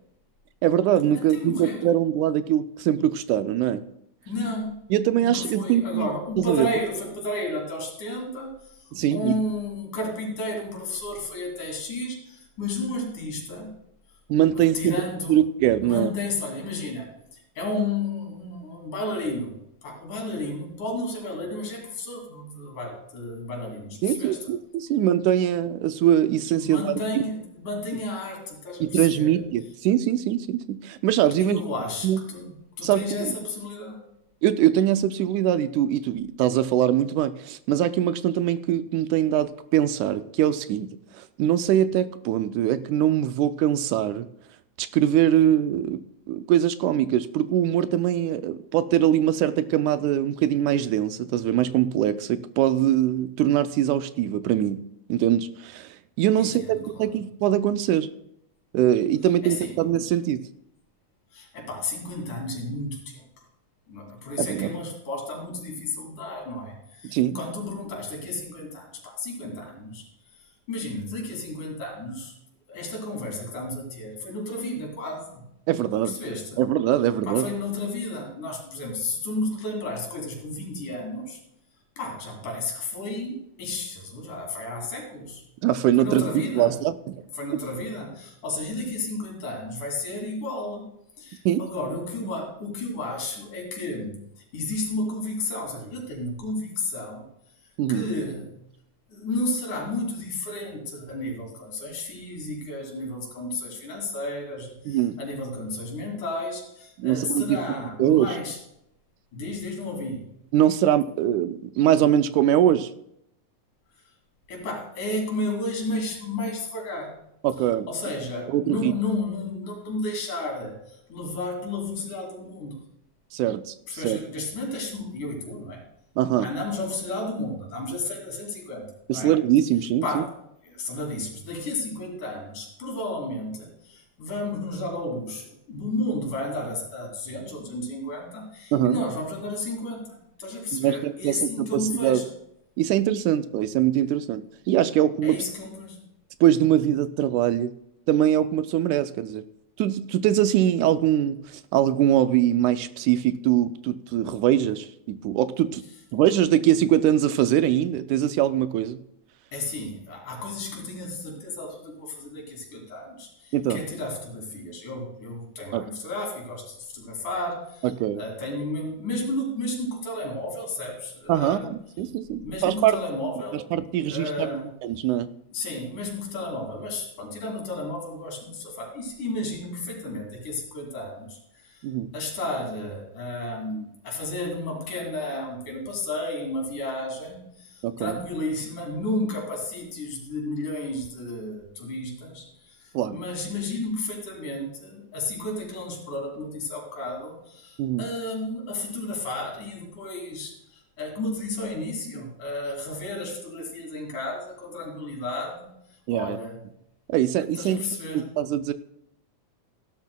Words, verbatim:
É verdade, nunca, nunca tiveram de lado aquilo que sempre gostaram, não é? E eu também acho, Nunca eu foi. sinto isso, Agora, um estás a ver? pedreiro foi pedreiro até aos setenta, Sim, e um carpinteiro, um professor foi até X, mas um artista, mantém sempre a tirando, postura que quer, não é? mantém-se. Olha, imagina, é um, um- um bailarino. Pá, o bailarino pode não ser bailarino, mas é professor de, de, de bailarinos, Sim, sim, percebeste? sim, sim, sim, mantém a, a sua essência de Mantém, artista mantém a arte, estás a e perceber? transmite. Sim, sim, sim, sim, sim. Mas sabes, imagina, Eu acho que tu, tu sabes, tens essa possibilidade. eu, eu tenho essa possibilidade e tu, e tu estás a falar muito bem. Mas há aqui uma questão também que, que me tem dado que pensar, que é o seguinte: não sei até que ponto é que não me vou cansar de escrever eh, coisas cómicas, porque o humor também eh, pode ter ali uma certa camada um bocadinho mais densa, estás a ver, mais complexa, que pode tornar-se exaustiva para mim, entendes? E eu não sei até que Entendo. ponto é que isso pode acontecer. Eh, e também É tenho pensado assim, nesse sentido. é pá, cinquenta anos é muito tempo. Não é? Por É isso é que é verdade. uma resposta muito difícil de dar, não é? Sim, Quando tu perguntaste daqui a cinquenta anos, pá, cinquenta anos, imagina, daqui a cinquenta anos, esta conversa que estamos a ter foi noutra vida, quase. é verdade. Percebeste? É verdade, é Pá, foi verdade. noutra vida. Nós, por exemplo, se tu nos lembrares de coisas com vinte anos, pá, já parece que foi. Ixi, Jesus, já foi há séculos. Já foi Foi noutra noutra vida, lá vida. está. Foi noutra vida. Ou seja, daqui a cinquenta anos vai ser igual. Sim, Agora, o que eu, o que eu acho é que existe uma convicção. Ou seja, eu tenho a convicção uhum, que não será muito diferente a nível de condições físicas, a nível de condições financeiras, a uhum. nível de condições mentais. Não Eh, será muito diferente de Será hoje. mais. Diz, diz, não ouvi. Não será eh, mais ou menos como é hoje. Epá, é como é hoje, mas mais devagar. Ok. Ou seja, Outro não, ritmo. não, não, não, não me deixar levar pela velocidade do mundo. Certo, certo. Percebes? Neste momento, este, eu e tu, não é? Aham. Andamos à velocidade do mundo, andamos a cem, a cento e cinquenta, não é? Aceleradíssimo, sim, sim. Pá, aceleradíssimos. Daqui a cinquenta anos, provavelmente, vamos nos dar ao luxo. O mundo vai andar a a duzentos ou duzentos e cinquenta e Aham. nós vamos andar a cinquenta. Estás a Nós perceber? temos É essa assim que eu me capacidade. vejo. Isso é interessante, pá, isso é muito interessante. E acho que é o que É uma isso que eu me vejo. depois de uma vida de trabalho, também é o que uma pessoa merece, quer dizer. Tu, tu tens assim algum, algum hobby mais específico que tu, que tu te revejas? Tipo, ou que tu te revejas daqui a cinquenta anos a fazer ainda? Tens assim alguma coisa? É assim, há coisas que eu tenho a certeza absoluta que vou fazer daqui a cinquenta anos, que é Então, tirar fotografias. Eu, eu tenho ok, máquina fotográfica, gosto de fotografar, ok. uh, tenho mesmo, no, mesmo com o telemóvel, sabes? Aham, Uh, sim, sim, sim. Faz mesmo com o parte, faz telemóvel, parte de ti registrar uh, momentos, não é? sim, mesmo com o telemóvel. Mas, pronto, tirando o telemóvel, eu gosto muito de sofá. E imagino perfeitamente daqui a cinquenta anos Uhum. a estar uh, a fazer uma pequena, um pequeno passeio, uma viagem Ok, tranquilíssima, nunca para sítios de milhões de turistas, claro. mas imagino perfeitamente a cinquenta quilómetros por hora, como eu disse há bocado, Uhum. a, a fotografar e depois, eh, como eu te disse ao início, a rever as fotografias em casa com tranquilidade. Yeah, yeah. Olha, É, isso é, isso estás é a interessante o que perceber? estás a dizer.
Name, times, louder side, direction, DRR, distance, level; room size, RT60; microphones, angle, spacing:
voice 1, 0.6-3.9 4.9-6.1 6.4-6.7 8.9-9.4 14.3-15.0 15.3-16.1 24.0-27.2 28.8-31.6 32.0-32.3 32.8-33.4 34.4-44.3 44.8-55.9 56.2-58.1 58.7-60.4 64.4-64.7 67.0-67.4 75.7-76.2 76.6-77.5 85.6-87.2 91.5-91.6 97.8-98.0 104.9-105.2 107.0-107.6 108.0-108.4 110.5-112.9 117.4-117.9 118.5-118.9 123.3-123.7 124.0-124.2 126.2-126.5 129.1-130.2 138.7-139.0 140.7-142.2 142.8-145.4 146.4-147.7 148.1-149.4 149.8-155.8 156.1-159.0 163.5-163.8 165.7-165.8 167.8-168.2 171.3-173.0 173.5-174.5 174.8-175.3 181.8-182.1 187.8-188.1 192.9-193.2 197.8-198.1 206.1-206.4 207.1-207.8 208.1-208.7, right 12 dB, 85° right, 12 dB, 2.0 m, -22 dB
voice 2, 1.1-2.0 4.3-4.8 5.1-8.7 9.1-13.7 14.5-15.4 15.8-19.6 19.8-24.5 26.6-29.5 31.4-34.0 56.4-57.1 59.4-59.7 61.3-63.3 63.9-70.0 70.7-72.3 72.7-75.5 76.1-76.7 77.3-81.4 82.0-85.4 86.0-86.8 87.3-90.9 91.2-94.3 94.5-97.3 97.9-98.6 99.1-108.6 109.3-110.3 114.5-117.2 117.9-122.8 123.9-125.8 126.4-129.4 130.0-130.4 130.6-142.3 145.2-146.0 159.5-167.9 168.1-171.7 172.3-173.7 174.1-174.7 175.5-181.9 182.1-205.7 206.1-206.7 207.6-208.3, left 2 dB, 80° left, 0 dB, 4.1 m, -32 dB
16.0 x 12.0 x 2.3 m, 0.77 s
omnidirectional pair, 3.5 m